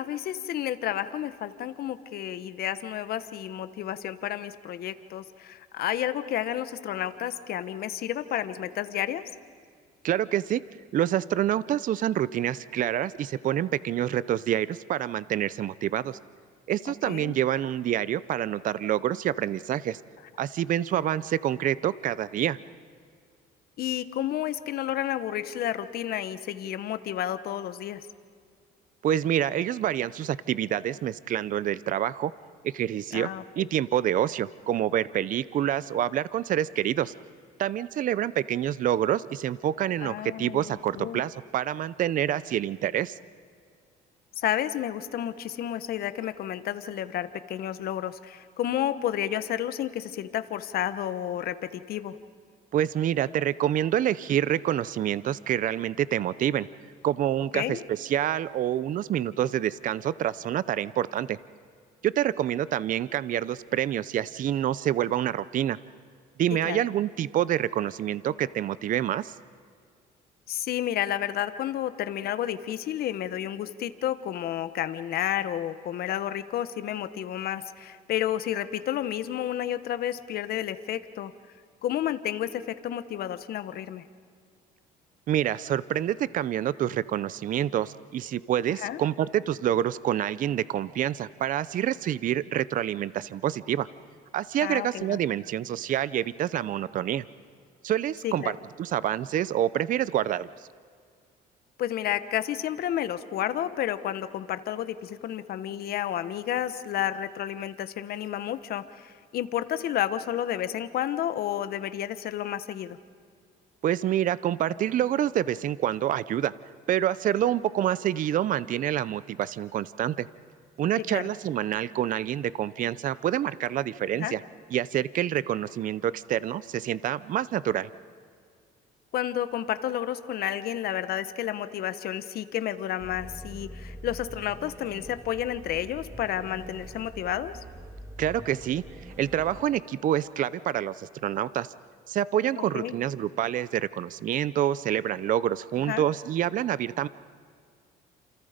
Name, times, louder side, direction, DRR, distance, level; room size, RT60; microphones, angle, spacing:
voice 1, 0.0-9.2 16.8-17.3 23.8-28.1 33.1-33.7 40.0-41.2 44.4-52.2 57.5-57.8 66.6-66.8 70.5-81.3 81.8-84.0 88.8-89.0 94.6-95.2 98.2-98.5 101.8-113.0 121.1-121.3 124.1-124.4 129.1-137.5 142.6-143.0 145.8-146.1, left 11 dB, 65° left, 12 dB, 1.2 m, -31 dB
voice 2, 10.0-10.6 10.9-16.2 16.7-20.0 20.4-22.6 29.0-32.3 32.6-33.3 33.6-37.1 37.6-43.1 52.7-56.7 57.0-61.4 62.0-65.8 66.4-69.3 85.3-93.9 94.3-97.2 97.8-100.5 113.8-116.5 116.9-120.3 120.8-124.4 124.7-127.9 138.2-138.8 139.2-141.7 142.1-147.1, right 11 dB, 50° right, 17 dB, 0.6 m, -27 dB
sound 1, 133.0-139.6, right 1 dB, 15° right, 1.9 m, -44 dB
30.0 x 28.0 x 5.1 m, 2.1 s
cardioid pair, 110°, 17 cm